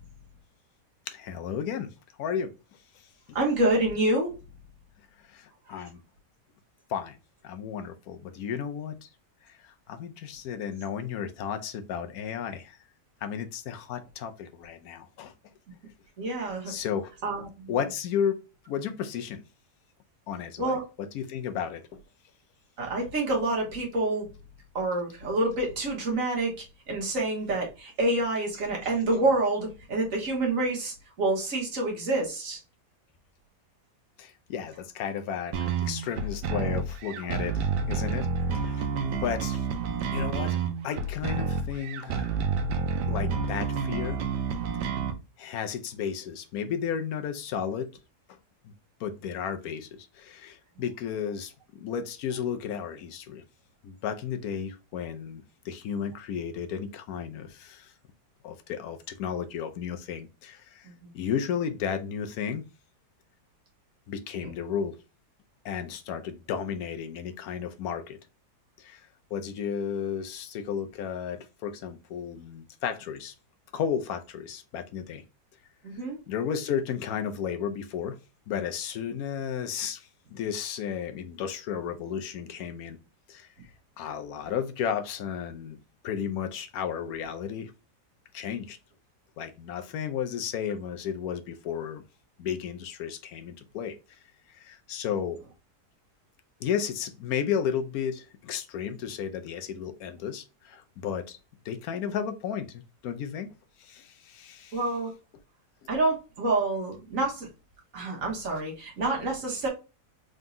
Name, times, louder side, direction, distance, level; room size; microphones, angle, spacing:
voice 1, 1.1-1.9 2.2-2.5 5.3-6.0 6.9-7.2 7.4-9.1 9.5-12.8 13.2-15.3 16.7-17.1 17.7-18.4 18.7-19.4 20.3-22.0 34.2-38.3 38.5-39.7 40.1-42.4 43.1-44.2 45.4-47.9 49.0-53.4 53.8-57.9 58.4-60.9 61.1-62.6 64.1-65.0 65.6-68.2 68.8-69.0 69.3-73.3 73.7-75.2 76.3-78.2 78.5-83.0 83.3-83.5 84.0-85.8 86.0-87.7 88.3-88.8 89.4-92.0 92.4-94.0 94.5-95.4 96.6-101.4 101.6-103.5 103.8-104.8, left 8 dB, 70° left, 1.0 m, -33 dB
voice 2, 3.3-4.3 16.2-16.7 17.2-17.7 20.6-20.8 22.8-24.2 24.7-26.5 26.9-32.6 39.0-39.2 61.0-61.1 75.8-76.2 104.7-105.1 105.9-107.5 107.9-109.7, right 2 dB, 55° right, 1.6 m, -27 dB
sound 1, 35.5-45.1, right 5 dB, 90° right, 1.3 m, -29 dB
3.9 x 3.7 x 2.5 m
omnidirectional pair, 1.7 m